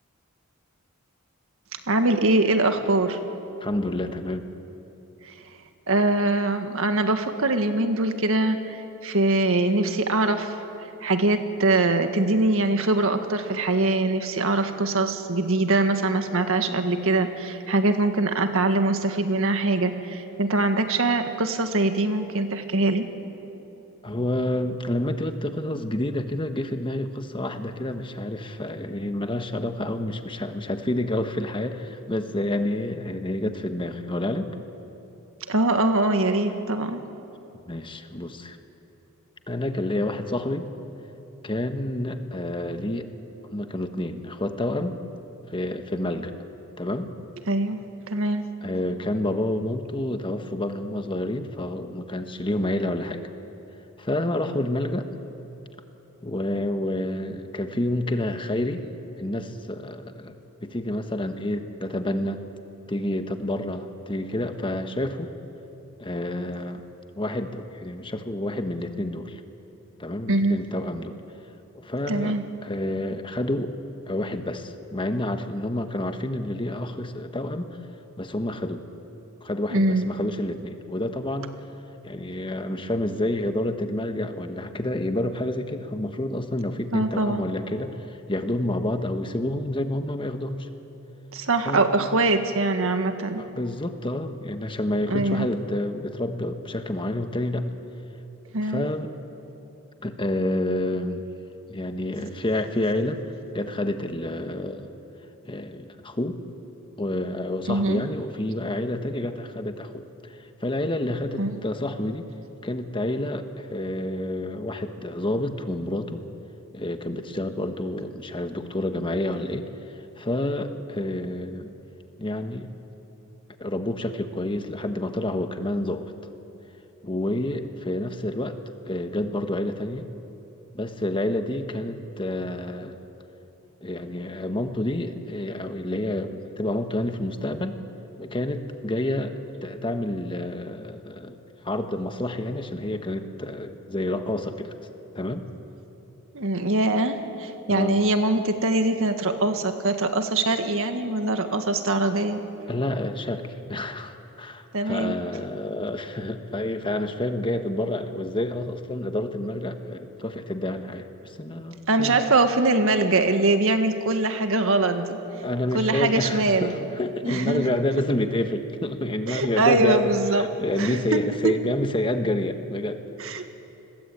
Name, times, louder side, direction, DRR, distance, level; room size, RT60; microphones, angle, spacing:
voice 1, 1.9-3.2 5.2-5.3 5.9-10.6 11.0-23.1 35.5-37.0 47.5-48.5 70.3-70.6 72.1-72.4 79.7-80.1 86.9-87.4 91.3-93.4 95.1-95.5 98.5-98.9 107.7-108.0 111.4-111.6 146.3-152.4 154.7-155.1 161.9-165.2 165.7-166.8 167.2-167.7 169.3-170.5 170.8-171.5 173.2-173.4, right 2 dB, 65° right, 7 dB, 1.8 m, -23 dB
voice 2, 3.6-4.5 24.0-34.5 37.5-38.6 39.5-40.7 41.4-43.1 43.5-44.9 45.5-46.4 46.8-47.1 48.6-53.2 54.0-55.1 56.2-58.9 59.2-62.4 62.9-65.3 66.0-66.8 67.2-69.4 70.0-71.2 71.7-73.7 74.1-77.8 78.2-78.8 79.4-81.6 82.0-90.7 91.6-92.0 93.4-97.7 98.6-99.1 100.0-101.3 101.7-103.2 103.5-104.9 105.4-106.4 107.0-112.3 112.6-116.2 116.7-119.7 120.2-121.7 122.2-122.7 123.6-126.1 127.0-130.1 130.7-133.0 133.8-137.8 138.2-141.4 141.6-144.7 145.1-145.4 147.7-148.0 152.7-162.2 165.4-170.1 170.4-173.0 173.3-173.5, left 1 dB, 25° left, 7 dB, 1.3 m, -29 dB
29.0 x 21.0 x 8.7 m, 2.9 s
head